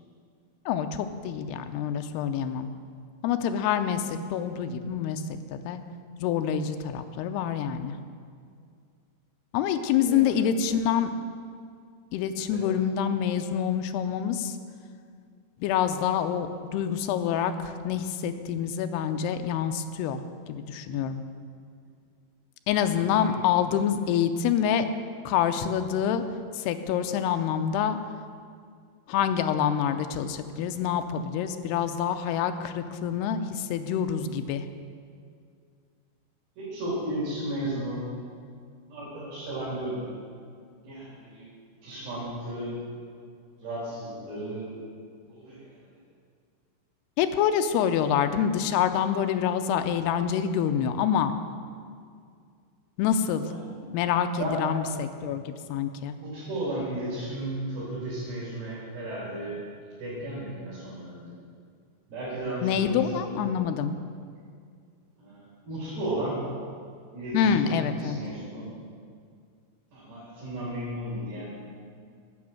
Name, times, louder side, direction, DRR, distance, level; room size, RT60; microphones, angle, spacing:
voice 1, 0.7-2.7 3.2-5.8 6.2-8.0 9.5-11.1 12.1-14.6 15.6-21.2 22.7-24.9 25.3-26.2 26.5-28.0 29.1-34.6 47.2-51.3 53.0-53.5 53.9-56.1 62.6-63.9 67.3-68.2, left 8 dB, 85° left, 8 dB, 2.7 m, -26 dB
voice 2, 23.0-23.3 23.6-23.8 36.6-38.0 38.9-40.1 40.8-41.5 41.8-42.8 43.6-44.7 45.3-45.7 53.5-53.8 54.4-54.6 56.2-59.6 60.0-61.3 62.1-63.5 65.2-66.4 67.1-68.7 69.9-71.6, right 1 dB, 90° right, -10 dB, 6.1 m, -34 dB
12.0 x 9.5 x 7.6 m, 2.2 s
omnidirectional pair, 4.7 m